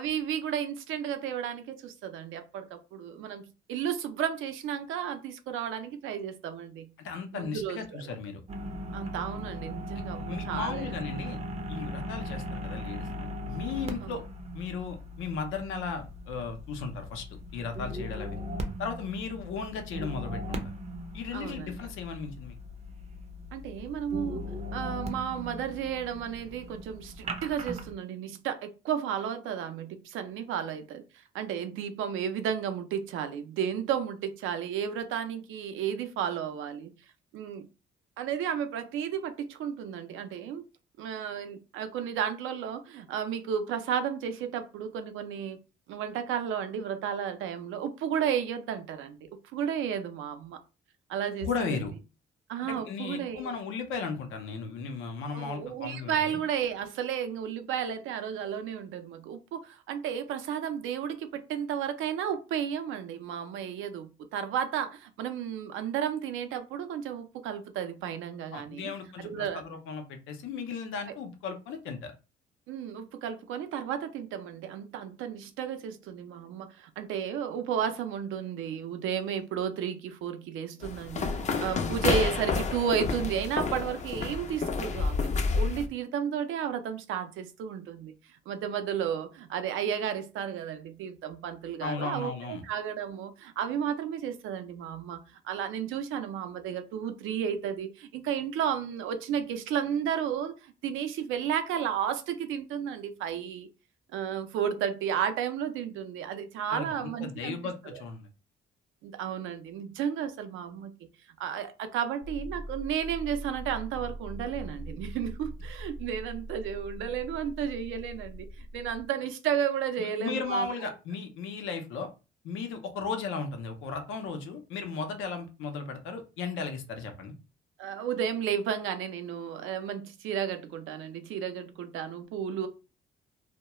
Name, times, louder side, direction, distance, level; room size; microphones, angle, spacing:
voice 1, 0.0-3.4 3.7-6.9 7.3-8.1 8.9-10.9 14.0-14.2 21.3-21.7 23.5-24.4 24.7-31.0 31.3-36.9 37.3-37.7 38.2-40.6 41.0-45.6 45.9-50.6 51.1-51.8 52.5-53.5 55.3-68.9 69.2-69.6 72.7-81.3 81.6-88.1 88.5-103.7 104.1-107.6 107.9-108.0 109.0-110.9 111.4-120.9 127.8-132.7, right 8 dB, 85° right, 0.5 m, -33 dB
voice 2, 7.0-8.4 10.3-11.4 11.7-14.2 14.5-17.3 17.5-18.4 18.8-20.7 21.1-22.6 51.4-51.9 52.6-56.4 68.5-72.1 81.9-82.0 91.8-92.6 106.7-108.3 120.0-122.1 122.4-127.3, left 5 dB, 85° left, 0.6 m, -36 dB
sound 1, 8.5-27.9, left 1 dB, 35° right, 0.5 m, -39 dB
sound 2, 80.8-85.9, left 4 dB, 35° left, 0.4 m, -29 dB
sound 3, 112.2-119.1, right 1 dB, 60° left, 0.8 m, -41 dB
2.3 x 2.1 x 2.9 m
cardioid pair, 90°, 20 cm